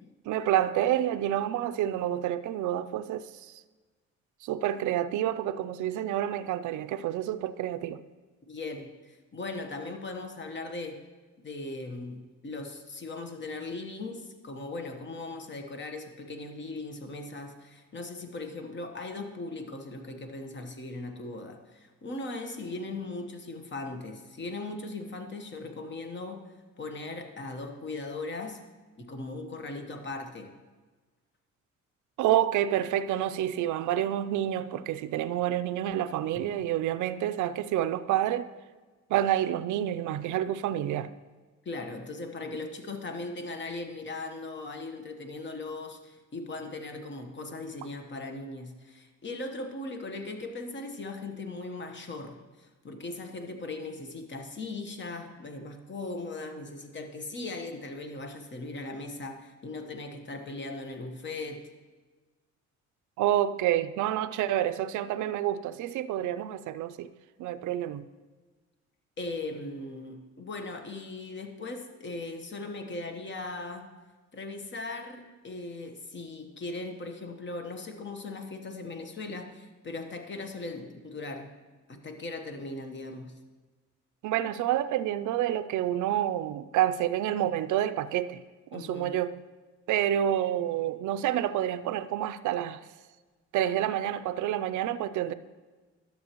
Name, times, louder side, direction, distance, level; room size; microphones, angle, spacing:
voice 1, 0.3-3.5 4.4-8.0 32.2-38.5 39.1-41.1 63.2-67.1 67.4-68.1 84.2-88.4 88.7-89.4 89.9-92.8 93.5-95.3, right 12 dB, 75° right, 0.5 m, -28 dB
voice 2, 8.5-11.0 11.4-26.4 26.8-28.6 29.0-30.5 41.6-61.6 69.2-73.9 74.3-81.5 81.9-83.3 88.7-89.1, left 2 dB, 40° left, 1.1 m, -39 dB
12.0 x 7.0 x 3.0 m
cardioid pair, 90°, 30 cm